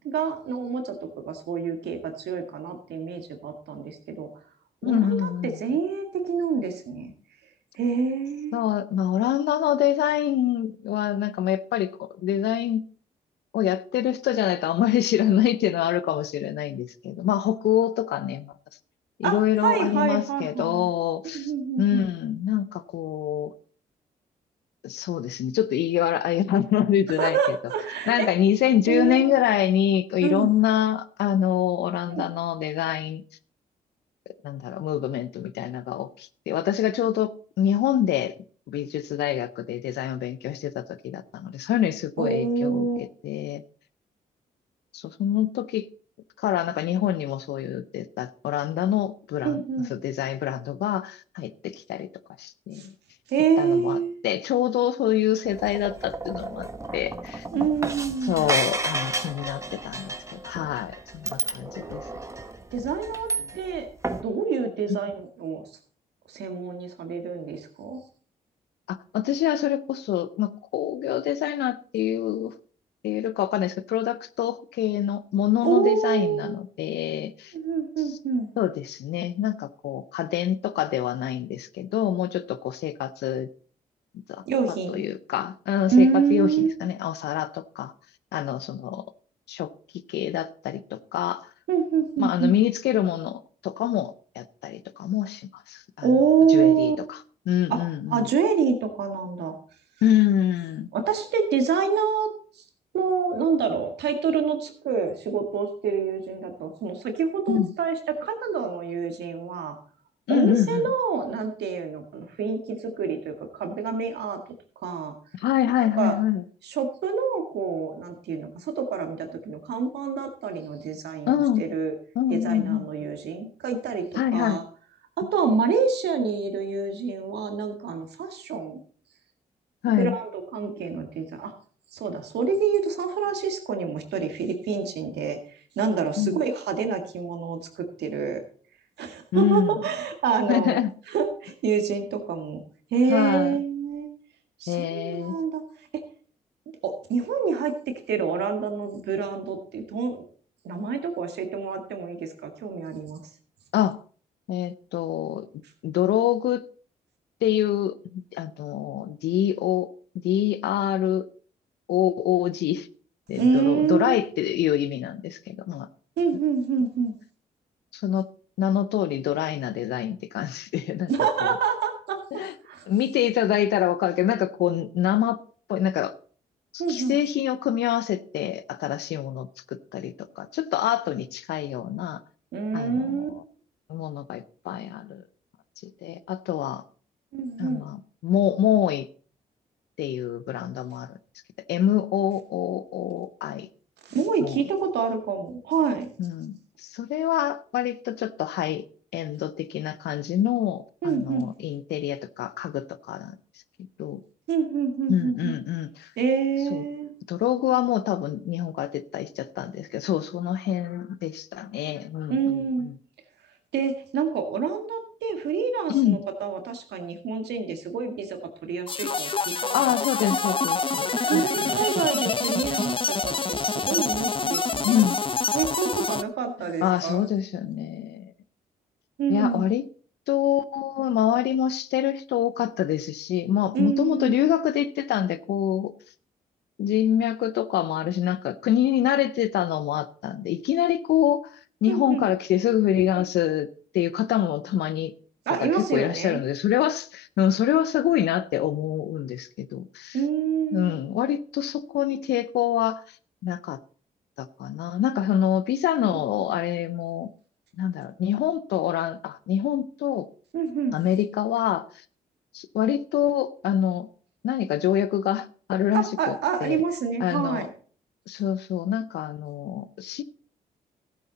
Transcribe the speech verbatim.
がのおもちゃとかがそういう系が強いかなってイメージがあったんですけど、オランダって前衛的なんですね。へえ。そう、まあ、オランダのデザインは、なんかまあやっぱりこう、デザインをやってる人じゃないとあんまり知らないっていうのはあるかもしれないんですけど、まあ北欧とかね、またいろいろありますけど、うん、なんかこう、そうですね、ちょっと言いわら、言いわられづらいけど、なんかにせんじゅうねんぐらいにいろんな、あの、オランダのデザイン、なんだろう、ムーブメントみたいなのが起きて、私がちょうど日本で美術大学でデザインを勉強してた時だったので、そういうのにすごい影響を受けて、そう、その時からなんか日本にもそういうデザオランダのブランド、デザインブランドが入ってきたりとかしていたのもあって、ちょうどそういう世代だったっていうのもあって、そう、あの気になってたんですけど、はい、そんな感じです。デザイナーってどういうデザインを専門にされるんですか？あ、私はそれこそ、まあ、工業デザイナーっていう言えるかわかんないですけど、プロダクト系のもののデザインなので、そうですね、なんかこう家電とかではないんですけど、もうちょっとこう生活雑貨というか、うん、生活用品ですかね、お皿とか、あのその食器系だったりとか、まあ、あの身につけるものとかもやったりとかもします。あのジュエリーとか。うんうんうん、あ、あ、ジュエリーとかなんだ。うん、私ってデザイナーの、なんだろう、タイトルのつく仕事をしている友人だと、その先ほどお伝えしたカナダの友人は、お店の、なんていうのかな、雰囲気作りというか、壁紙アートとか、はいはいはいはい、ショップのこう、なんていうのか、外から見た時の看板だったりのデザインをしてるデザイナーの友人がいたりとか、はいはい、あとはマレーシアにいる友人は、なんかあのファッション、ブランド関係のデザイン、あ、そうだ、それで言うとサンフランシスコにも一人フィリピン人で、なんだろう、すごい派手な着物を作ってる、うん、あの友人とかも、へえ、はい、そうなんだ。え、お、日本に入ってきてるオランダのブランドってどん、名前とか教えてもらってもいいですか？興味あります。あ、えっと、ドローグっていう、あの、ディーオー、ディーアールオーオージー でドロ、ドライっていう意味なんですけど、まあ、その名の通りドライなデザインって感じで、なんかこう見ていただいたら分かるけど、なんかこう生っぽい、なんか既製品を組み合わせて新しいものを作ったりとか、ちょっとアートに近いような、あの、ものがいっぱいある感じで、あとは、あの、モーイっていうブランドもあるんですけど、エムオーオーアイ。モーイ聞いたことあるかも。はい。うん。それは割とちょっとハイエンド的な感じの、あの、インテリアとか家具とかなんですけど、うんうんうんうん。ええ。そう。ドローグはもう多分日本から撤退しちゃったんですけど、そう、その辺でしたね。うんうんうん。で、なんかオランダってフリーランスの方は確かに日本人ですごいビザが取りやすいと聞いた。ああ、そうです、そうです。海外でフリーランスとかってすごい人気ですね。そういうことがなかったですか？ああ、そうですよね。いや、割と周りもしてる人多かったですし、まあ、もともと留学で行ってたんで、こう、人脈とかもあるし、なんか国に慣れてたのもあったんで、いきなりこう、日本から来てすぐフリーランスっていう方もたまに結構いらっしゃるので、それは、うん、それはすごいなって思うんですけど、うん、割とそこに抵抗はなかったかな。なんかそのビザのあれも、なんだろう、日本とオランあ、日本とアメリカは割とあの何か条約があるらしくて、あ、あ、ありますね。あの、はい。そうそう、なんかあのし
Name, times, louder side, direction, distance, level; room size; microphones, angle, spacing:
voice 1, 0.1-4.3 4.8-7.1 7.8-8.6 19.2-19.4 19.6-20.9 21.3-22.1 27.2-28.3 28.9-29.4 30.2-30.5 32.1-32.2 42.2-43.0 49.4-49.9 52.8-52.9 53.3-54.2 57.5-58.5 62.7-63.9 64.2-65.6 66.3-68.0 75.6-76.5 77.5-78.5 84.5-85.0 85.9-86.7 91.7-92.5 96.0-97.0 97.7-97.8 98.1-99.6 100.9-102.3 102.9-109.8 110.3-114.4 114.8-115.1 115.8-116.2 116.7-121.9 122.3-124.6 125.2-128.8 130.0-131.5 131.9-135.4 135.8-138.4 139.0-140.8 141.1-142.6 142.9-144.1 144.6-145.6 146.8-147.7 148.1-150.2 150.6-153.2 163.4-164.2 166.2-167.2 171.1-172.9 176.8-177.2 182.5-183.3 187.3-187.9 194.1-196.1 201.0-201.5 204.5-205.6 206.2-207.1 212.3-212.9 213.7-219.8 220.4-220.6 221.2-225.0 225.5-227.2 229.2-229.6 233.7-234.4 241.9-242.3 245.5-246.4 250.1-250.9 260.5-261.0 265.9-267.7, right 6 dB, 80° right, 1.9 m, -26 dB
voice 2, 4.8-5.6 8.5-12.8 13.5-18.5 19.2-21.5 21.8-23.5 24.8-27.6 28.1-33.2 34.4-38.3 38.7-43.6 44.9-45.9 46.4-49.6 49.9-52.1 52.4-52.9 53.6-57.7 58.3-62.1 68.9-72.5 73.0-77.5 78.6-83.5 84.1-84.4 84.9-86.5 86.8-87.9 88.3-89.0 89.5-89.7 90.1-91.5 92.2-96.1 96.5-96.9 97.5-98.3 100.0-100.9 107.5-107.7 110.3-110.9 115.4-116.4 121.3-121.7 122.2-122.9 124.2-124.6 125.2-125.3 129.8-130.2 136.2-136.4 139.3-139.8 140.5-140.9 143.1-143.5 144.7-145.3 153.7-154.0 154.5-155.5 155.8-156.7 157.4-159.9 160.2-161.3 161.9-162.9 163.3-165.9 167.9-168.3 168.6-171.1 171.4-171.5 172.3-172.5 172.9-175.4 175.7-176.1 176.7-179.5 179.9-182.2 182.7-183.4 183.9-185.2 185.8-186.8 187.6-189.1 190.0-191.2 191.7-193.7 194.4-194.6 196.2-198.8 199.1-203.4 204.0-204.2 205.1-206.1 206.7-206.8 207.3-212.9 215.9-216.2 219.7-221.9 224.8-225.2 226.6-228.3 229.3-229.8 230.3-235.9 236.8-241.5 241.8-243.7 243.9-245.1 245.6-250.2 250.7-253.0 253.4-253.8 254.4-257.3 257.8-260.3 260.9-261.9 262.5-264.1 264.4-266.4 266.6-266.8 267.2-267.7 268.3-270.2, left 11 dB, 75° left, 0.6 m, -25 dB
sound 1, 55.4-63.8 64.0-64.2, right 2 dB, 15° right, 1.2 m, -32 dB
sound 2, 218.9-226.2, left 4 dB, 30° left, 0.7 m, -27 dB
14.5 x 8.4 x 4.1 m
supercardioid pair, 45°, 17 cm